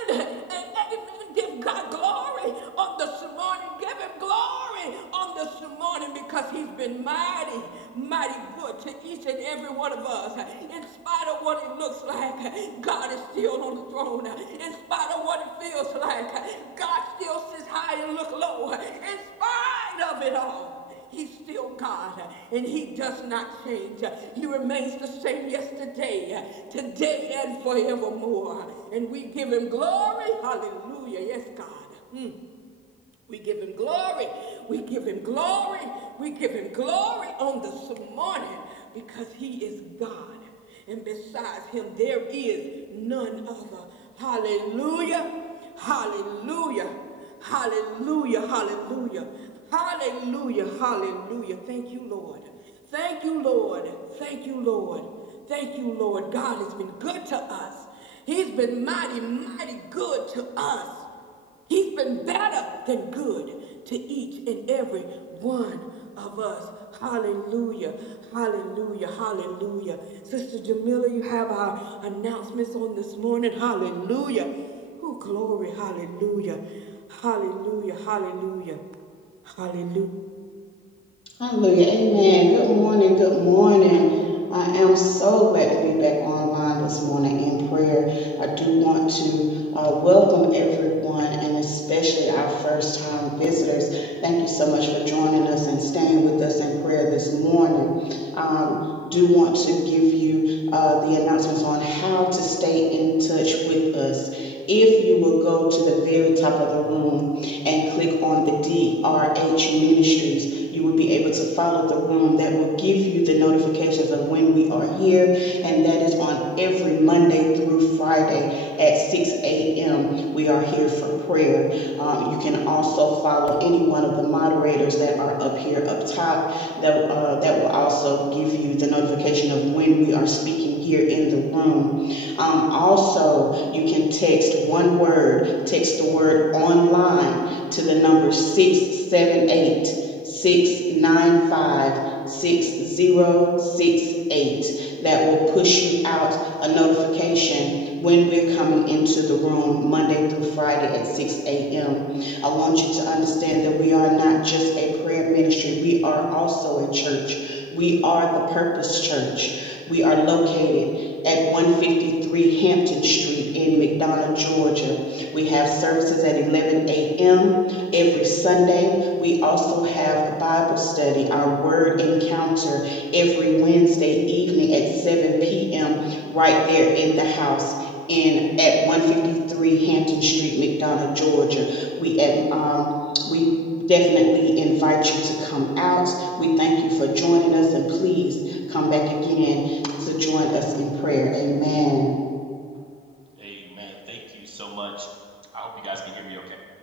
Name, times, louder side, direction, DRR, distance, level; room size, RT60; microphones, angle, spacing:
voice 1, 0.0-32.3 33.3-42.6 42.9-43.9 44.2-45.3 45.8-46.9 47.4-52.4 52.9-55.0 55.5-57.7 58.0-60.9 61.7-63.5 63.9-65.9 66.2-66.6 66.9-70.0 70.3-74.5 75.0-78.8 79.4-80.1, right 7 dB, 75° right, 8 dB, 0.5 m, -28 dB
voice 2, 81.4-98.8 99.1-182.9 183.1-192.1, equal, 25° left, -1 dB, 1.8 m, -20 dB
voice 3, 193.4-195.1 195.5-196.6, right 2 dB, 25° right, 3 dB, 1.3 m, -36 dB
8.1 x 7.1 x 4.6 m, 2.2 s
cardioid pair, 75°, 20 cm